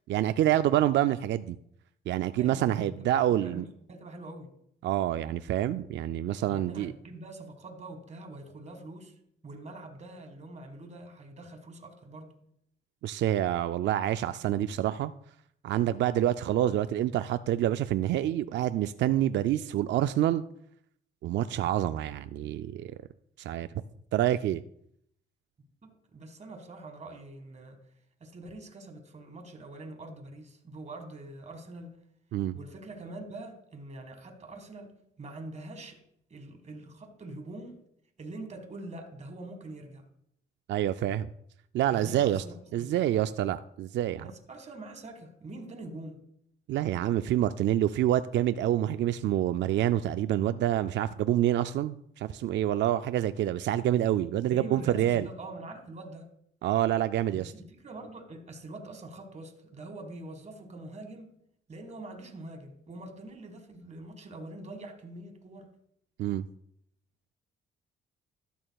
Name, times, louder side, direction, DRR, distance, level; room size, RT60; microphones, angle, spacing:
voice 1, 0.1-1.6 2.1-3.6 4.8-6.9 13.0-15.1 15.6-20.4 21.2-22.9 23.4-23.7 24.1-24.6 32.3-32.6 40.7-41.3 41.7-42.4 42.7-44.2 46.7-55.3 56.6-57.5 66.2-66.4, right 12 dB, 65° right, 11 dB, 0.4 m, -27 dB
voice 2, 2.4-4.5 6.5-9.1 9.4-12.3 25.8-27.8 28.2-32.0 32.5-36.0 36.3-37.8 38.2-40.1 41.9-43.0 44.2-46.2 54.5-56.3 57.3-61.3 61.7-65.7, right 2 dB, 35° right, 6 dB, 1.8 m, -44 dB
12.5 x 8.5 x 2.3 m, 0.72 s
cardioid pair, 90°, 20 cm